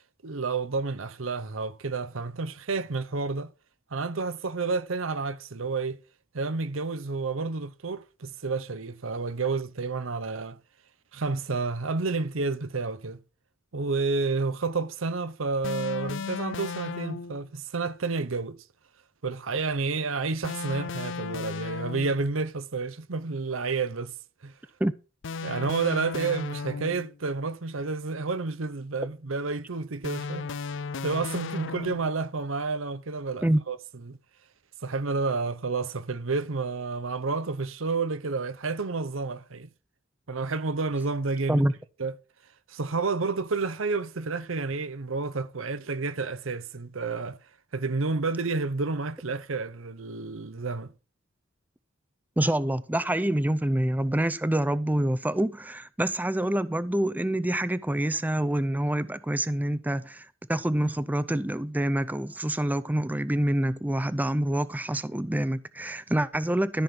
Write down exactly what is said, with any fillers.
لو ضمن اخلاقها وكده، فانت مش خايف من الحوار ده. انا عندي واحد صاحبي بقى تاني على العكس، اللي هو ايه، تمام متجوز، هو برضه دكتور بس بشري، فهو اتجوز تقريبا على خمسة قبل الامتياز بتاعه كده، وخطب سنة، ف والامتياز عنده سنتين، ففي السنة التانية اتجوز. والحقيقة يعني ايه، أعيش أحسن أيام حياته الولد، يعني ما بيقابلناش أصلا، شفنا في الأعياد بس. يعني هو دلوقتي مش حكاية مراته مش عايزة تنزل، هو أنا مش بنزل بقى, بقى بيتوتي كده، فاهم؟ هو أصلا كان كل يوم على القهوة معانا وكده بقى، لأ خلاص، صاحبنا ده بقى خلاص في البيت مع, مع مراته في الشغل كده، بقت حياته منظمة الحقيقة. أنا بحب موضوع النظام ده جامد. فاهمك. أنت صحابك برضو كل حاجة، بس في الآخر يعني إيه، مراتك وعيلتك ديت الأساس. أنت هتبنيهم بدري، هيفضلوا معاك لآخر الزمن. ما شاء الله، ده حقيقي مليون في المية. ربنا يسعده يا رب ويوفقه. بس عايز اقول لك برضو ان دي حاجة كويسة، وان هو يبقى كويس ان انت بتاخد من خبرات اللي قدامك، او خصوصا لو كانوا قريبين منك وده امر واقع حصل قدامك. انا عايز اقول لك كمان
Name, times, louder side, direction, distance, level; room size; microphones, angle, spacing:
voice 1, 0.2-3.5 3.9-6.0 6.3-10.6 11.1-13.2 13.7-18.6 19.2-24.1 24.4-24.5 25.4-30.5 31.0-33.8 34.0-34.2 34.8-39.7 40.3-41.6 42.0-42.2 42.7-47.4 47.7-50.9, right 4 dB, 75° right, 0.8 m, -30 dB
sound 1, 15.6-17.5 20.4-22.3 25.2-27.2 30.0-32.2, left 4 dB, 65° left, 0.5 m, -35 dB
voice 2, 52.4-66.8, right 1 dB, 10° right, 0.5 m, -26 dB
13.5 x 5.4 x 5.9 m
head